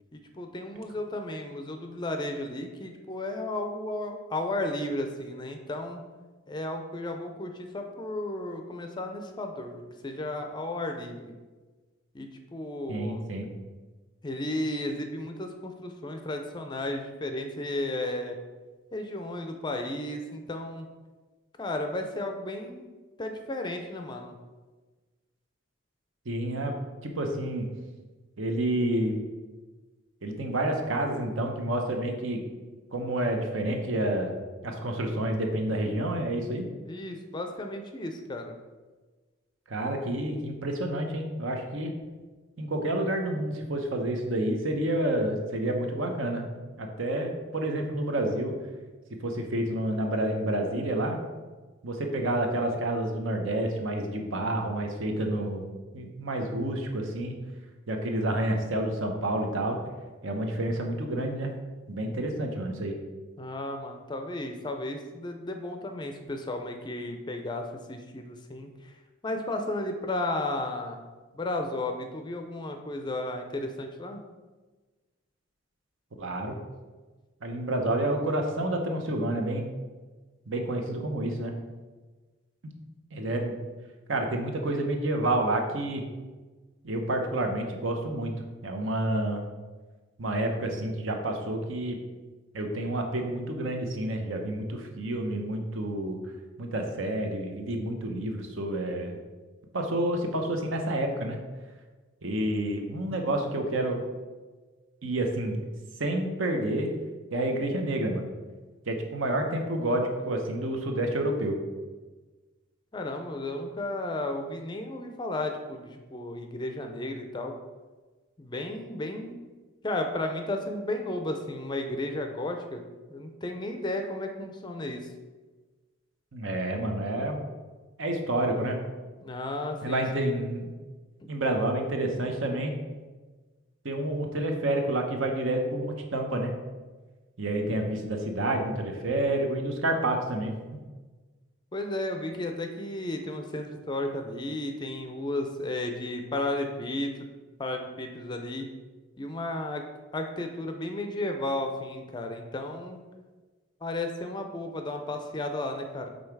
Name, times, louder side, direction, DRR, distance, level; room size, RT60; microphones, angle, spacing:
voice 1, 0.1-6.0 6.5-11.4 12.1-13.3 14.2-18.4 18.9-20.9 21.6-22.9 23.2-24.3 36.9-38.6 63.4-68.9 69.2-71.0 71.3-74.2 112.9-117.6 118.4-119.4 119.8-122.8 123.1-125.1 129.2-130.3 141.7-147.3 147.6-148.7 149.2-149.9 150.1-153.0 153.8-156.1, left 1 dB, 20° left, 5 dB, 0.4 m, -33 dB
voice 2, 12.9-13.5 26.3-26.7 27.0-27.7 28.4-29.2 30.2-32.4 32.9-34.3 34.6-36.7 39.7-41.9 42.6-46.5 46.8-48.6 49.2-51.2 51.8-55.7 55.9-57.4 57.9-59.8 60.2-61.5 61.9-63.0 76.2-76.6 77.4-79.7 80.5-81.5 83.1-83.5 84.1-86.1 86.8-88.3 88.6-89.4 90.2-92.0 92.5-96.2 96.6-99.2 99.7-101.4 102.2-104.0 105.0-105.7 106.0-106.9 107.3-108.3 108.9-111.6 126.3-127.4 128.0-128.8 129.8-130.7 131.3-132.7 133.8-136.5 137.4-140.5, right 1 dB, 70° right, 3 dB, 0.8 m, -29 dB
5.5 x 3.8 x 4.6 m, 1.3 s
head